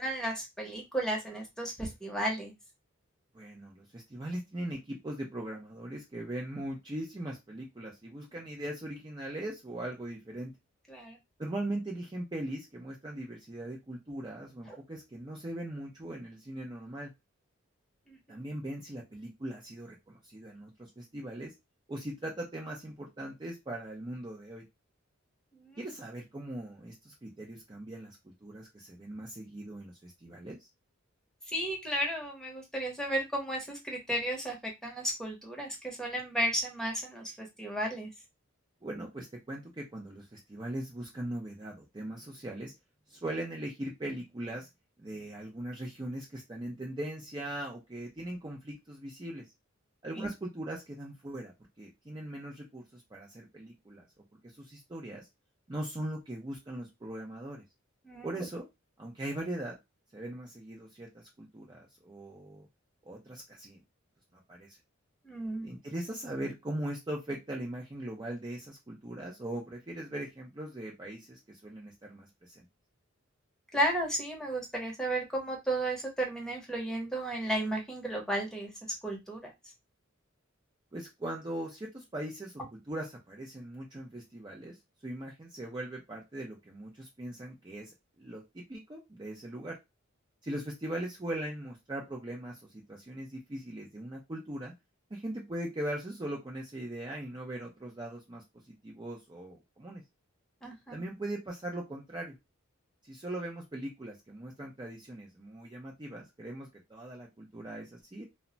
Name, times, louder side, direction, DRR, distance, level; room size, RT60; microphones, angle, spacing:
voice 1, 0.0-2.5 10.9-11.2 14.7-14.8 18.1-18.4 25.6-25.8 31.5-38.1 50.1-50.3 58.0-58.3 65.2-65.7 73.7-78.7 79.0-79.5 100.6-101.0, right 1 dB, 5° left, 0 dB, 0.8 m, -33 dB
voice 2, 3.3-10.5 11.4-17.1 18.3-21.5 21.9-24.6 25.8-30.7 38.8-42.7 43.1-44.7 45.0-49.5 50.0-54.1 54.4-55.3 55.7-57.6 58.2-58.6 59.0-59.8 60.1-62.7 63.0-63.8 64.3-64.8 65.6-72.6 80.9-84.8 85.0-87.9 88.2-89.8 90.4-94.7 95.1-100.0 100.9-102.4 103.0-108.2, right 1 dB, 20° right, -2 dB, 0.5 m, -40 dB
2.2 x 2.1 x 3.8 m, 0.20 s
head